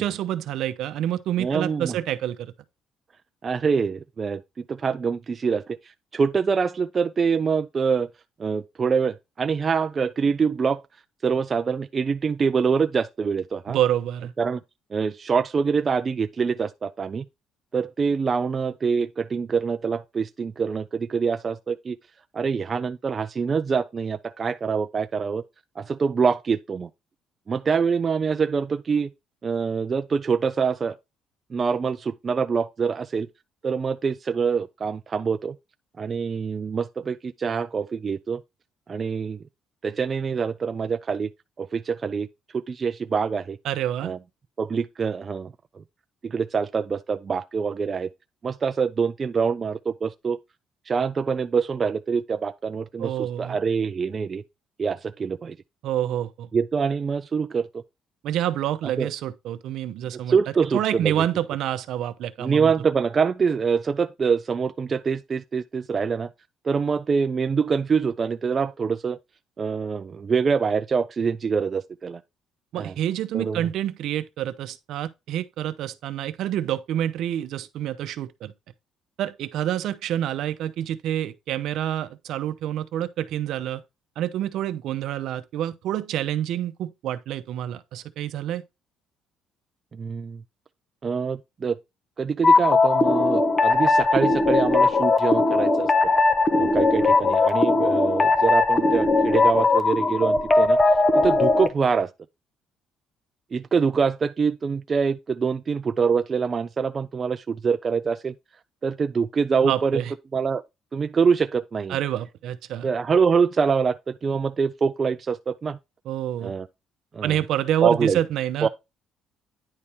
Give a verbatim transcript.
तुमच्यासोबत झालंय का? आणि मग तुम्ही त्याला कसं मग टॅकल करता? अरे! अ, ती तर फार गमतीशीर असते. छोटं जर असलं तर ते मग अ, अ, थोड्या वेळ आणि हा क्रिएटिव्ह ब्लॉक सर्वसाधारण एडिटिंग टेबलवरच जास्त वेळ येतो हा. बरोबर. कारण अ, शॉट्स वगैरे तर आधी घेतलेलेच असतात आम्ही. तर ते लावणं, ते कटिंग करणं, त्याला पेस्टिंग करणं, कधी-कधी असं असतं, की अरे ह्यानंतर हा सीनच जात नाही. आता काय करावं, काय करावं? असा तो ब्लॉक येतो मग. मग त्यावेळी मग आम्ही असं करतो, की अ, जर तो छोटासा असा नॉर्मल सुटणारा ब्लॉक जर असेल, तर मग ते सगळं काम थांबवतो आणि मस्तपैकी चहा, कॉफी घेतो आणि त्याच्याने नाही झालं तर माझ्या खाली ऑफिसच्या खाली एक छोटीशी अशी बाग आहे. अरे वाह! अ, पब्लिक हं, तिकडे चालतात, बसतात, बाक वगैरे आहेत. मस्त असा दोन तीन राउंड मारतो, बसतो. शांतपणे बसून राहिलं तरी त्या बाकांवरती मग सुचतं, हो. "अरे, हे नाही रे, हे असं केलं पाहिजे." हो, हो, हो. येतो आणि मग सुरू करतो. म्हणजे हा ब्लॉक असं लगेच सुटतो. तुम्ही जसं म्हणताय, सुटतो, की थोडा सुटतो. एक लगेच सुटतो. निवांतपणा असावा आपल्या कामामध्ये. निवांतपणा. कारण ते अ, सतत अ, समोर तुमच्या तेच, तेच, तेच, तेच राहिलं ना, तर मग ते मेंदू कन्फ्यूज होतो आणि त्याला थोडंसं अ, वेगळ्या बाहेरच्या ऑक्सिजनची गरज असते त्याला. मग हां, हे जे तुम्ही तर कंटेंट क्रिएट करत असतात, हे करत असताना एखादी डॉक्युमेंटरी जसं तुम्ही आता शूट करताय, तर एखादा असा क्षण आलाय का, की जिथे कॅमेरा चालू ठेवणं थोडं कठीण झालं आणि तुम्ही थोडे गोंधळलात किंवा थोडं चॅलेंजिंग खूप वाटलंय तुम्हाला, असं काही झालंय? अं, अ, द कधी-कधी काय होतं मग अगदी सकाळी-सकाळी आम्हाला शूट जेव्हा करायचं असतं अ, काही-काही ठिकाणी आणि अ, जर आपण त्या खेडेगावात वगैरे गेलो आणि तिथे आहे ना, तिथं धुकं फार असतं. इतकं धुकं असतं, की तुमच्या एक दोन तीन फुटावर बसलेल्या माणसाला पण तुम्हाला शूट जर करायचं असेल, तर ते धुके बापरे! जाऊपर्यंत तुम्हाला तुम्ही करू शकत नाही. अरे बापरे! अच्छा. तर हळू चालावं लागतं किंवा मग ते फोक लाईट्स असतात ना, अ, हो. पण हे अ, पडद्यावर फॉग लाईट. दिसत नाही ना?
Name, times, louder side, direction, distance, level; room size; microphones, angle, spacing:
voice 1, 0.0-2.5 13.7-14.3 43.6-44.1 53.0-53.6 55.8-56.5 58.2-60.4 60.7-62.7 72.7-78.5 79.2-83.8 84.2-88.6 109.6-110.1 111.9-112.9 116.1-116.6 117.2-118.7, right 11 dB, 65° right, 0.7 m, -27 dB
voice 2, 1.4-2.0 3.4-4.4 4.7-5.8 6.1-8.1 8.4-10.8 11.2-13.8 14.4-14.6 14.9-17.3 17.7-22.0 22.3-25.4 25.8-26.9 27.5-29.1 29.4-31.0 31.5-33.3 33.6-35.6 36.0-38.4 38.9-39.4 39.8-41.3 41.6-42.3 42.5-43.6 44.0-44.2 44.6-45.8 46.2-48.1 48.4-50.4 50.9-54.4 54.8-55.6 56.5-57.7 59.0-59.1 60.3-61.2 62.4-66.3 66.6-69.2 69.6-72.2 72.7-72.9 73.3-73.7 89.9-90.4 91.0-91.8 92.2-95.9 96.5-100.8 101.2-102.1 103.5-108.3 108.8-110.0 110.3-110.6 110.9-112.0 112.8-115.8 116.4-116.7 117.1-117.4 117.8-118.2 118.6-118.7, right 5 dB, 25° right, 0.3 m, -25 dB
sound 1, 92.4-101.7, left 3 dB, 20° left, 0.7 m, -19 dB
9.8 x 4.3 x 3.4 m
cardioid pair, 160°, 0 cm